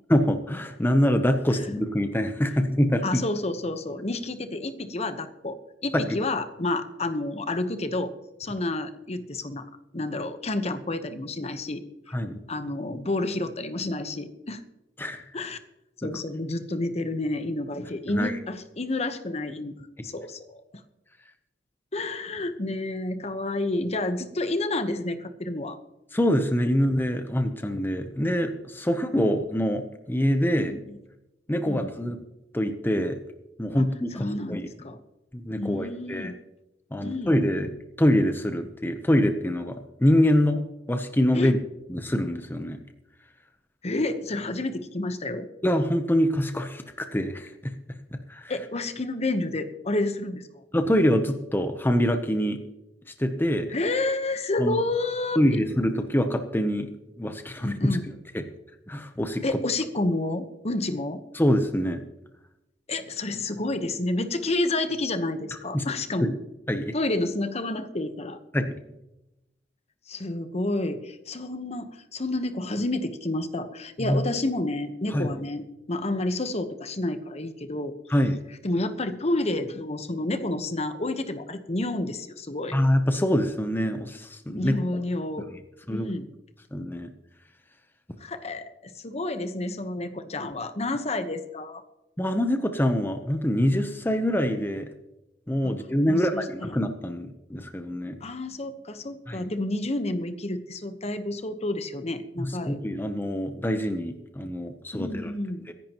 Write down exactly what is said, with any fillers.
もう、なんなら抱っこしてるみたいな感じになあ、る。そうそうそうそう。にひきいてて、いっぴきは抱っこ。1さっき、匹は、まあ、あの、歩くけど、そんな言ってそんな、なんだろう、キャンキャン吠えたりもしないし、はい。あの、ボール拾ったりもしないし。そうそう、もうずっと寝てるね、犬がいて。ない。犬らし、犬らしくない犬。そうそう。ねえ、かわいい。じゃあ、ずっと犬なんですね、飼ってるのは。そうですね、犬で、ワンちゃんで。で、祖父母の家で、猫がずうん。っといて、もう本当あ、にそうなんです賢いか。うー猫がいん。て、あの、トイレ、うん。トイレでするっていう、トイレっていうのが人間の和式の便え、でするんですよね。え、それ初めて聞きましたよ。いや、本当に賢くて、え、和式の便所であれするんですか？トイレをずっと半開きにしてえー、て、すごあのトイレすーい。るときは勝手に和式の便所に行っうん。て、おしっえ、こ、おしっこもうんちもそうですね。え、それすごいですね。めっちゃ経済的じゃないですか。しかも、はい。トイレの砂買わなくていいから。はい。すごい。そんな、そんな猫初めて聞きました。いや、私もね、はい。猫はね、まあ、あんまり粗相とかしないからいいけど、はい。でもやっぱりトイレのその猫の砂置いててもあれって匂うんですよ、すごい。ああ、やっぱそうですよね。おす猫匂う匂う。うそれをでん。すよね。へえ、すごいですね、その猫ちゃんは。何歳ですか？もうあの猫ちゃんは本当にはたちぐらいで、もうあ、10年もうぐらい前に亡くそうしたら。なったんですけどね。ああ、そっかそっか。はい。でもにじゅうねんも生きるってそう、だいぶ相当ですよね。長い。すごい、あの、大事に、あの、うんう育てられてん。て。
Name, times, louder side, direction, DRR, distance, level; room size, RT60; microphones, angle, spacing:
voice 1, 0.1-3.2 5.9-6.2 12.1-12.4 15.0-15.2 16.0-16.1 18.2-18.3 26.1-30.7 31.5-32.2 32.5-33.2 33.6-34.6 35.3-36.3 36.9-37.7 38.0-41.6 41.9-42.8 45.6-47.7 48.1-48.5 50.7-52.6 53.2-53.7 54.6-54.7 55.4-56.9 57.2-58.0 58.3-58.4 58.9-59.4 61.3-62.0 65.7-65.9 66.2-66.3 66.7-66.9 68.5-68.7 74.0-74.2 75.1-75.3 78.1-78.4 82.7-85.0 85.9-86.1 86.7-87.1 92.2-94.9 95.5-98.2 99.3-99.5 102.4-105.3 105.7-105.8, equal, 10° left, 7 dB, 0.7 m, -25 dB
voice 2, 3.0-5.6 5.8-8.1 8.4-9.7 9.9-11.8 12.5-14.6 15.3-15.6 16.0-20.6 21.9-25.8 30.6-31.0 31.6-31.9 33.8-35.0 35.6-36.4 37.0-37.4 41.3-41.5 43.8-45.5 48.5-50.6 53.7-55.6 57.6-58.1 59.4-61.2 62.9-66.3 66.9-68.4 70.1-77.9 78.6-82.8 84.6-85.5 85.9-86.3 88.2-91.8 95.6-95.8 96.1-96.8 98.2-102.8 104.9-105.7, left 2 dB, 35° left, 10 dB, 1.0 m, -30 dB
23.5 x 11.0 x 3.0 m, 0.94 s
head